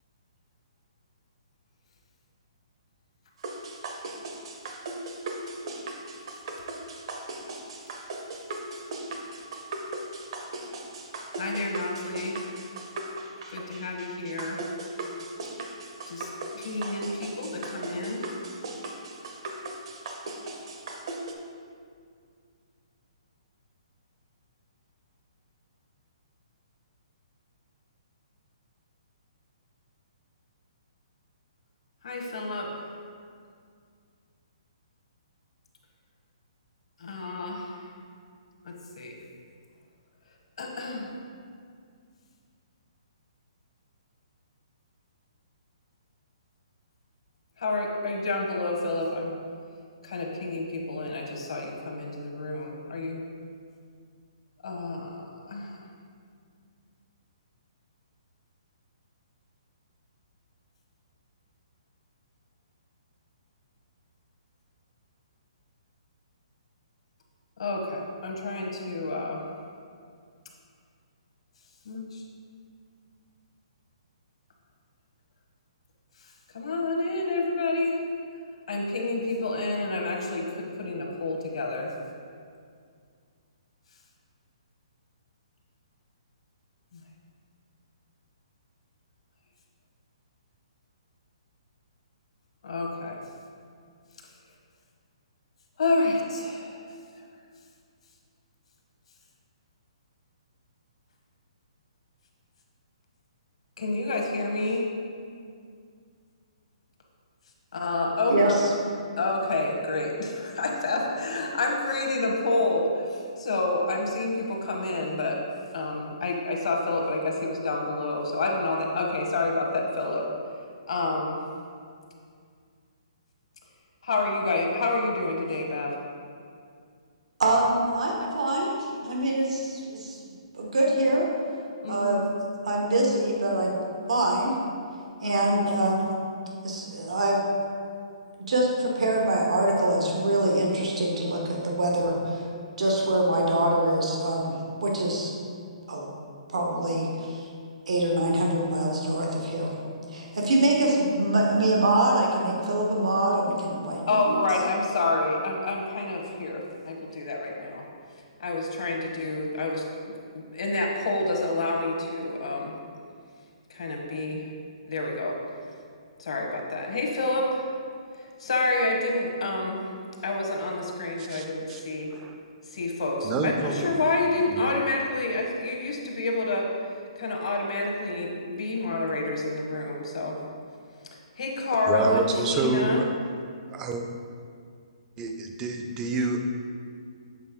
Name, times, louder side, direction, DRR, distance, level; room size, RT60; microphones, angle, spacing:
sound 1, 3.4-21.3, right 2 dB, 55° right, 0.8 m, -37 dB
voice 1, 11.3-12.4 13.5-14.6 16.1-16.3 16.5-18.3 32.0-32.9 37.0-37.8 38.6-39.1 40.6-41.1 47.6-49.3 50.0-53.2 54.6-55.8 67.6-69.4 71.8-72.2 76.5-78.0 78.7-81.9 86.9-87.0 92.6-93.2 95.8-96.8 103.8-104.9 107.7-108.5 109.2-115.4 115.7-120.2 120.9-121.4 124.0-126.0 131.8-132.2 135.2-135.7 154.1-157.8 158.4-162.7 163.7-164.4 164.9-165.3 166.2-167.7 168.2-169.8 170.2-172.1 172.7-176.6 177.2-180.4 181.4-183.0, left 2 dB, 70° left, 1 dB, 1.1 m, -28 dB
voice 2, 108.3-108.7 127.4-130.2 130.5-131.3 131.9-132.3 132.6-133.8 134.1-134.5 135.2-136.1 136.6-137.4 138.5-142.4 142.8-144.5 144.8-145.3 145.9-146.1 146.5-147.4 147.9-149.7 150.1-154.0 154.3-154.4, right 1 dB, 85° right, -1 dB, 1.1 m, -24 dB
voice 3, 171.2-171.8 172.1-172.3 173.2-174.7 181.9-183.0 183.7-184.0 185.2-186.4, right 3 dB, 15° right, 4 dB, 0.4 m, -29 dB
7.4 x 3.9 x 3.6 m, 2.2 s
hypercardioid pair, 165°, 3 cm